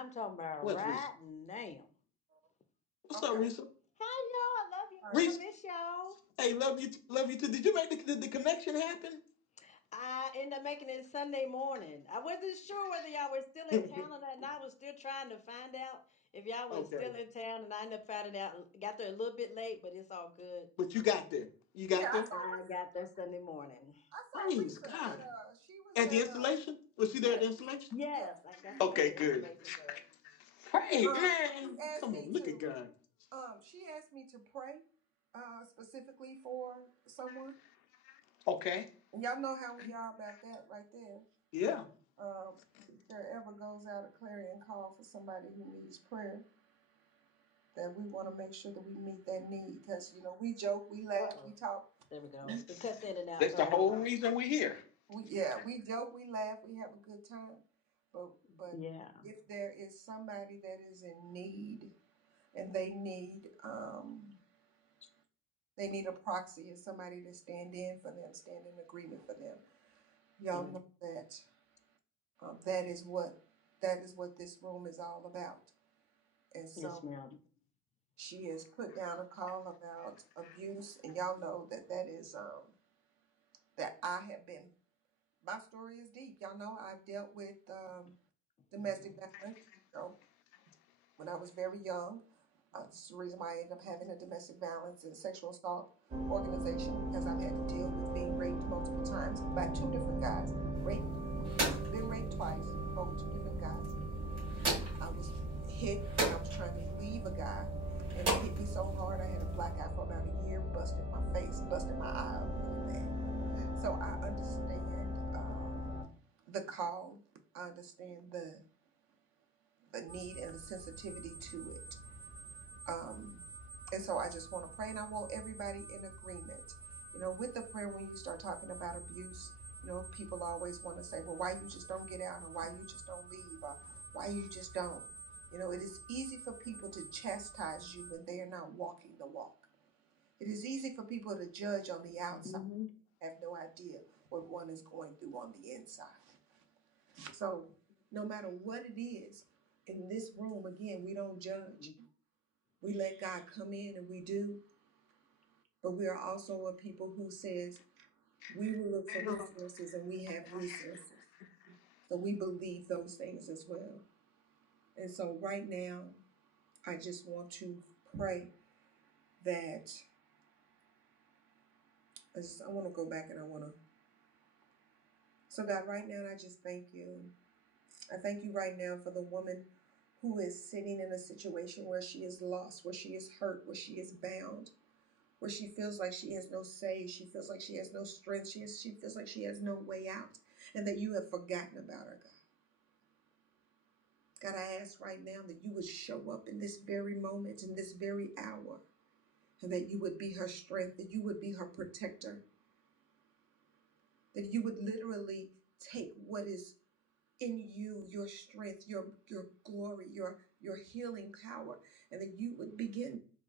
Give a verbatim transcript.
I'm talking about What's right Risa? now. What's okay. up, Risa? Hi, y'all. I love y'all. Risa. I miss y'all. Hey, love you, love you too. Did you make the, did the connection happen? I ended up making it Sunday morning. I wasn't sure whether y'all were still in town or not, and I was still trying to find out if y'all were okay. still in town, and I ended up finding out. Got there a little bit late, but it's all good. But you got there. You got yeah, there? I, I got there Sunday morning. I saw Praise Risa God. At, uh, she was at, at the installation? Uh, was she there at the installation? Yes. I got okay, good. Praise, um, man. Come on, look to, at God. Um, she asked me to pray uh, specifically for someone. Okay. And y'all know how we are about that right there. Yeah. Um, if there ever goes out a clarion call for somebody who needs prayer, that we want to make sure that we meet that need. Because, you know, we joke, we laugh, Uh-oh. we talk. There we go. We cut in and out. That's the whole reason we're here. We, yeah, we joke, we laugh, we have a good time. But, but yeah. if there is somebody that is in need and they need um, they need a proxy and somebody to stand in for them, stand in agreement for them, y'all mm-hmm. know that um, that is what that is what this room is all about. And so yes, ma'am. She has put down a call about abuse, and y'all know that that is um, that I have been. My story is deep. Y'all know I've dealt with um, domestic violence. So when I was very young, uh, this is the reason why I ended up having a domestic violence and sexual assault organization, because I've had to deal with being raped multiple times by two different guys. Raped, been raped twice, both two different guys. I was hit when I was trying to leave a guy, and it hit me so hard I had a black eye for about a year, busted my face, busted my eye up really bad. So I understand the call, I understand the the need and the sensitivity to it. Um, and so I just want to pray, and I want everybody in agreement. You know, with the prayer, when you start talking about abuse, you know, people always want to say, well, why you just don't get out, or why you just don't leave, or why you just don't. You know, it is easy for people to chastise you when they are not walking the walk. It is easy for people to judge on the outside, mm-hmm. have no idea what one is going through on the inside. So no matter what it is, in this room, again, we don't judge. We let God come in, and we do. But we are also a people who says we will look for resources, and we have resources. So we believe those things as well. And so right now, I just want to pray that I just I want to go back and I want to So God, right now, I just thank you. I thank you right now for the woman who is sitting in a situation where she is lost, where she is hurt, where she is bound, where she feels like she has no say, she feels like she has no strength, she, has, she feels like she has no way out, and that you have forgotten about her, God. God, I ask right now that you would show up in this very moment, in this very hour, and that you would be her strength, that you would be her protector, that you would literally take what is in you, your strength, your your glory, your your healing power, and that you would begin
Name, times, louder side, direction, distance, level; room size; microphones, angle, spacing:
voice 1, 0.0-1.9 4.0-5.0 5.4-6.2 9.6-16.0 16.3-20.7 22.3-24.0 27.9-30.0 51.2-51.5 52.1-54.0 58.5-59.3 70.5-70.7 76.8-77.3 151.7-151.9, left 5 dB, 20° left, 0.4 m, -41 dB
voice 2, 0.6-1.0 3.1-3.7 5.1-5.4 6.4-9.2 13.7-13.9 16.7-17.1 20.8-21.5 21.7-22.2 24.3-25.3 26.0-27.8 28.7-32.9 38.5-38.9 41.5-41.9 53.4-54.8 142.3-142.9 158.4-158.6 159.1-159.5 160.5-160.8 161.4-161.5, left 8 dB, 75° left, 0.5 m, -34 dB
voice 3, 3.1-3.5 5.0-5.2 21.9-22.7 24.1-26.5 27.2-27.4 28.1-28.3 28.7-28.8 31.0-31.3 31.6-32.6 33.3-34.8 35.3-37.5 39.1-41.2 42.2-42.6 42.9-46.4 47.7-51.8 52.4-52.6 55.1-57.6 58.1-58.3 58.6-58.8 59.2-61.9 62.5-64.4 65.8-71.5 72.4-73.3 73.8-75.6 76.5-77.0 78.2-82.7 83.8-84.7 85.4-88.1 88.7-89.5 89.9-90.1 91.2-92.2 92.7-100.5 100.8-101.0 101.9-103.9 105.0-105.3 105.7-107.7 108.1-113.1 113.5-116.0 116.5-117.2 117.5-118.6 119.9-122.0 122.9-123.4 123.9-126.6 127.1-129.5 129.8-135.0 135.5-139.5 140.4-142.6 143.2-146.4 147.1-147.7 148.1-149.4 149.9-152.1 152.8-154.6 155.8-158.1 158.5-161.2 161.7-161.8 162.1-164.0 165.0-166.2 166.8-168.5 169.4-170.1 172.3-173.7 175.5-177.3 177.9-179.6 180.2-184.7 185.4-192.4 194.4-198.8 199.6-202.4 204.3-205.5 205.8-206.7 207.4-210.3 210.6-213.2, right 5 dB, 70° right, 0.7 m, -42 dB
sound 1, 96.1-116.0, right 1 dB, 20° right, 0.6 m, -38 dB
sound 2, 100.7-109.7, right 2 dB, 90° right, 1.5 m, -40 dB
sound 3, 120.1-138.2, right 3 dB, 55° right, 1.1 m, -50 dB
3.7 x 2.3 x 2.4 m
hypercardioid pair, 65°, 34 cm